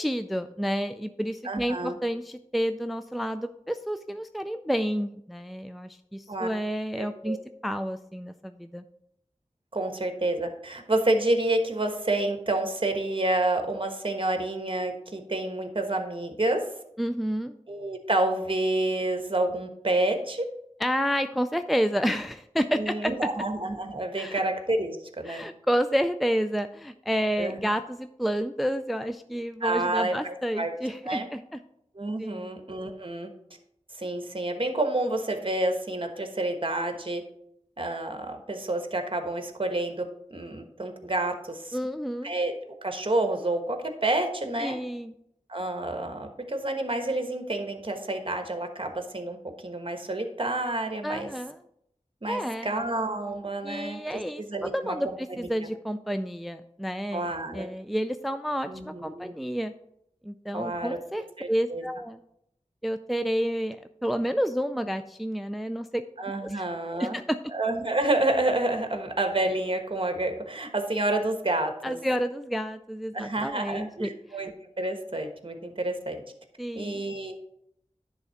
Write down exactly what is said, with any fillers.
tido, né, e por isso que é Aham. importante ter do nosso lado pessoas que nos querem bem, né, eu acho que isso Claro. é é o principal, assim, nessa vida. Com certeza. Você diria que você, então, seria uma senhorinha que tem muitas amigas Uhum. e talvez algum pet? Ai, com certeza. Hum. É bem característico, né. Com certeza. Eh, Aham. gatos e plantas eu acho que vão ajudar Ai, faz bastante. parte, né. Sim. Uhum, uhum. Sim, sim, é bem comum você ver, assim, na terceira idade, hã, pessoas que acabam escolhendo, hum, tanto gatos, Uhum. eh, ou cachorros ou qualquer pet, né, Sim. hã, porque os animais eles entendem que essa idade ela acaba sendo um pouquinho mais solitária, mais Aham. mais É. calma, E né, é isso, precisa ali todo de uma mundo precisa de companhia. companhia, né, Claro. eh, e eles são uma ótima Uhum. companhia. Então, com Claro, com certeza certeza. eu terei pelo menos uma gatinha, né, não sei quantas. Aham. A velhinha com a ga a senhora dos A gatos. senhora dos gatos, exatamente. Muito interessante, muito interessante. Sim. E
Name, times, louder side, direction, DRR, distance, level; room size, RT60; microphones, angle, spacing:
voice 1, 0.0-7.4 7.6-8.8 17.0-17.5 20.8-23.1 24.2-24.4 25.3-31.4 32.2-32.5 41.7-42.3 44.6-45.1 51.0-51.6 52.3-52.8 53.6-57.3 57.5-59.7 60.2-62.2 62.8-66.0 66.4-66.6 67.0-67.4 71.8-74.5 76.6-77.0, equal, ahead, 9 dB, 0.3 m, -30 dB
voice 2, 1.4-2.0 6.3-6.5 7.0-7.4 9.7-16.7 17.7-20.4 22.7-25.4 27.4-27.7 29.6-30.7 31.0-31.3 31.9-33.3 33.9-37.2 37.8-41.8 42.2-42.5 42.8-44.8 45.5-51.3 52.2-55.5 57.1-57.7 58.7-59.3 60.5-61.0 61.4-61.9 66.2-67.2 67.5-72.0 73.1-74.5 74.8-76.2 76.7-77.3, right 2 dB, 45° right, 6 dB, 1.2 m, -29 dB
10.5 x 3.6 x 5.7 m, 0.76 s
wide cardioid pair, 45°, 13 cm